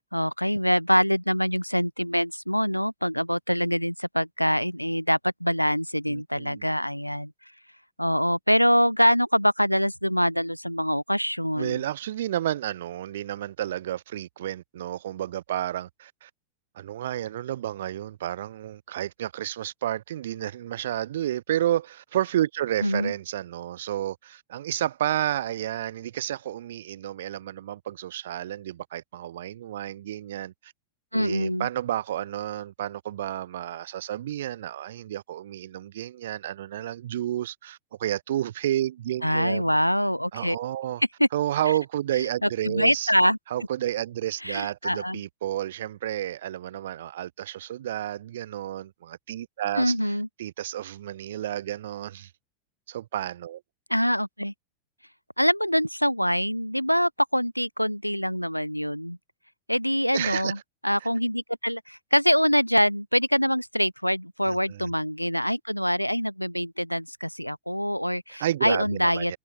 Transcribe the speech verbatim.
Okey, va valid naman yung sentiments mo 'no, 'pag about talaga din sa pagkain, eh, dapat balanse din Mm. talaga, ayan. Oo, pero gaano ka ba kadalas dumadalo sa mga okasyon? Well, actually naman ano, hindi naman talaga frequent 'no, kumbaga parang ano nga, eh, ano na ba ngayon, parang kahit nga Christmas party hindi na rin masyado, eh. Pero for future reference ano, so ang isa pa, ayan, hindi kasi ako umiinom, eh, alam mo naman 'pag sosyalan 'di ba kahit mga wine-wine, ganyan. Eh, Mm. paano ba ako ano, paano ko ba masasabihan na, "Ay hindi ako umiinom," ganyan, ano na lang juice o kaya tubig, Ah, ganyan. wow, okey. Oo. So, how could I Nag-try address ka. how could I address that to the Oo. people? Siyempre alam mo naman, oh, alta sosyedad gano'n, mga titas, Mhm. titas of Manila gano'n. So, paano? Ah, okey. Alam mo dun sa wine, 'di ba pakonti-konti lang naman yun? Eh, di ano, ah, kung hindi ka tala kasi una diyan puwede ka namang straightforward forward Mm. tumanggi na, ay kunwari, "Ay nagme-maintenance kasi ako," or Ay "Ay grabe naman magdaya" 'yan.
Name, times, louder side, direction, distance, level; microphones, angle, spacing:
voice 1, 0.1-7.3 8.0-11.8 22.8-23.1 31.1-31.7 39.2-40.6 41.2-41.3 42.4-43.4 44.4-45.2 49.8-50.3 53.9-54.5 55.4-59.2 59.7-69.4, equal, 90° left, 1.0 m, -24 dB
voice 2, 6.1-6.7 11.6-16.3 16.8-30.7 31.1-39.7 40.3-41.0 41.3-43.1 43.5-49.9 50.4-52.3 52.9-53.6 60.1-60.5 64.4-64.9 68.4-69.4, right 12 dB, 60° right, 2.6 m, -31 dB
figure-of-eight pair, 90°, 0 cm